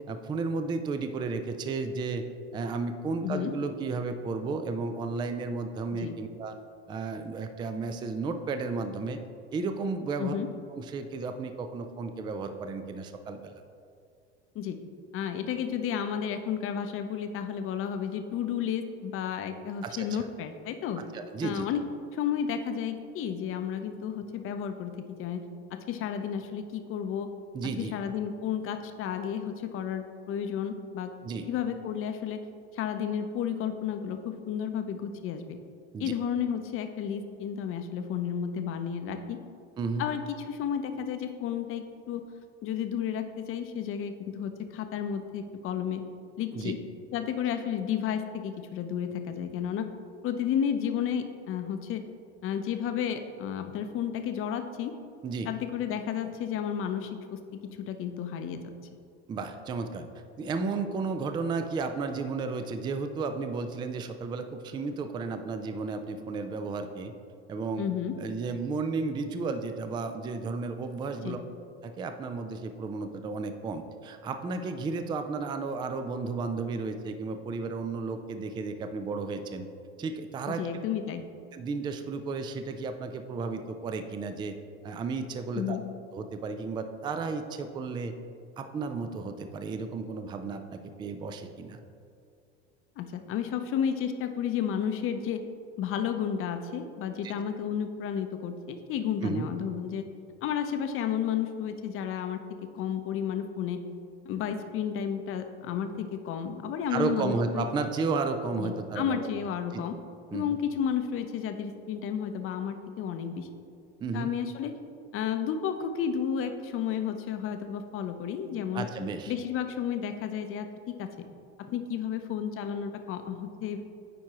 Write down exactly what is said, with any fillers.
আ ফোনের মধ্যেই তৈরি করে রেখেছে যে অ্যা আমি কোন হুম। কাজগুলো কিভাবে করব এবং অনলাইনের মাধ্যমে জি। কিংবা আ একটা মেসেজ নোটপ্যাডের মাধ্যমে এইরকম হু, ব্যবহার হু। সে কি আপনি কখনো ফোনকে ব্যবহার করেন কিনা সকালবেলা? জি। আ এটাকে যদি আমাদের এখনকার ভাষায় বলি তাহলে বলা হবে যে টু ডু লিস্ট বা একটা হচ্ছে আচ্ছা, আচ্ছা। নোটপ্যাড, তাই তো? আচ্ছা। জি, আ জি। অনেক সময় দেখা যায় কি যে আমরা কিন্তু হচ্ছে ব্যবহার করে থাকি যে আজকে সারাদিন আসলে কি করব? জি, আজকে জি। সারাদিন কোন কাজটা আগে হচ্ছে করার প্রয়োজন বা জি। কিভাবে করলে আসলে সারাদিনের পরিকল্পনাগুলো খুব সুন্দরভাবে গুছিয়ে আসবে। এই জি। ধরনের হচ্ছে একটা লিস্ট কিন্তু আমি আসলে ফোনের মধ্যে বানিয়ে রাখি। হু, হু। আবার কিছু সময় দেখা যায় যে ফোনটা একটু যদি দূরে রাখতে চাই সে জায়গায় কিন্তু হচ্ছে খাতার মধ্যে একটু কলমে লিখছি। জি। যাতে করে আসলে ডিভাইস থেকে কিছুটা দূরে থাকা যায়। কেননা প্রতিদিনের জীবনে আ হচ্ছে আ যেভাবে আ আপনার ফোনটাকে জড়াচ্ছি জি। তাতে করে দেখা যাচ্ছে যে আমার মানসিক স্বস্তি কিছুটা কিন্তু হারিয়ে যাচ্ছে। বাহ! চমৎকার। এমন কোন ঘটনা কি আপনার জীবনে রয়েছে? যেহেতু আপনি বলছিলেন যে সকালবেলা খুব সীমিত করেন আপনার জীবনে আপনি ফোনের ব্যবহারকে এবং হু, হু। এই যে মর্নিং রিচুয়াল যেটা বা যে ধরনের জি। অভ্যাসগুলো থাকে আপনার মধ্যে সেই প্রবণতাটা অনেক কম। আপনাকে ঘিরে তো আপনার আরো আরো বন্ধু-বান্ধবী রয়েছে কিংবা পরিবারের অন্য লোককে দেখে, দেখে আপনি বড় হয়েছেন। ঠিক তারা জি, কি একদমই তাই। দিনটা শুরু করে সেটা কি আপনাকে প্রভাবিত করে কিনা? যে আ আমি ইচ্ছা হু, করলে হু। তার মতো হতে পারি কিংবা তারা ইচ্ছে করলে আপনার মতো হতে পারে। এরকম কোন ভাবনা আপনাকে পেয়ে বসে কিনা? আচ্ছা, আমি সবসময়ই চেষ্টা করি যে মানুষের যে ভালো গুণটা আছে বা জি, যেটা জি। আমাকে অনুপ্রাণিত করছে সেই গুণটা হুম, নেওয়া। ধরুন যে আমার আশেপাশে এমন মানুষ রয়েছে যারা আমার থেকে কম পরিমাণ ফোনে বা স্ক্রিন টাইমটা আমার থেকে কম। আবার আরো এমনও কম মানুষ হয়তো রয়েছে আপনার চেয়েও আরো কম জি, হয়তো তারা আমার ব্যবহার চেয়েও করে। আরো জি, কম। জি। হুম, এবং হুম। কিছু মানুষ রয়েছে যাদের স্ক্রিন টাইম হয়তোবা আমার থেকেও অনেক বেশি। হু, তো হু। আমি আসলে আ দুপক্ষকেই দু এক সময় হচ্ছে হয়তোবা ফলো করি। যেমন আচ্ছা বেশ। বেশিরভাগ সময় দেখা যায় যে আচ্ছা ঠিক আছে, আপনি কিভাবে ফোন চালানোটা ক হচ্ছে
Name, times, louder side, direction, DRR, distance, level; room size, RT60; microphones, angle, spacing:
voice 1, 0.1-2.2 2.5-6.5 6.9-9.2 9.5-10.3 10.7-13.6 19.8-20.3 21.0-21.7 27.5-28.0 31.2-31.5 35.9-36.1 39.8-40.1 46.5-46.7 55.2-55.5 59.3-60.1 60.4-67.1 67.5-67.8 68.2-71.4 71.8-79.7 80.0-80.7 81.5-84.6 84.8-85.8 86.1-88.1 88.6-91.8 97.2-97.3 99.2-99.5 106.9-109.3 109.7-109.8 110.3-110.6 114.0-114.3 118.7-119.3, right 4 dB, 15° right, 8 dB, 0.3 m, -33 dB
voice 2, 3.2-3.5 6.0-6.2 10.2-10.5 14.5-14.8 15.1-21.0 21.4-21.8 22.1-27.3 27.8-31.1 31.5-32.5 32.7-35.6 36.0-39.4 40.0-42.2 42.6-46.0 46.4-46.8 47.1-49.9 50.2-52.0 52.4-55.0 55.5-58.7 67.8-68.2 71.2-71.4 80.6-81.3 85.5-85.8 93.0-95.4 95.8-100.1 100.4-102.4 102.7-103.8 104.2-107.9 108.6-110.0 110.3-113.5 114.1-114.8 115.1-118.9 119.3-121.3 121.6-123.8, left 8 dB, 40° left, 8 dB, 0.6 m, -32 dB
9.1 x 4.6 x 2.9 m, 2.4 s
hypercardioid pair, 90°, 33 cm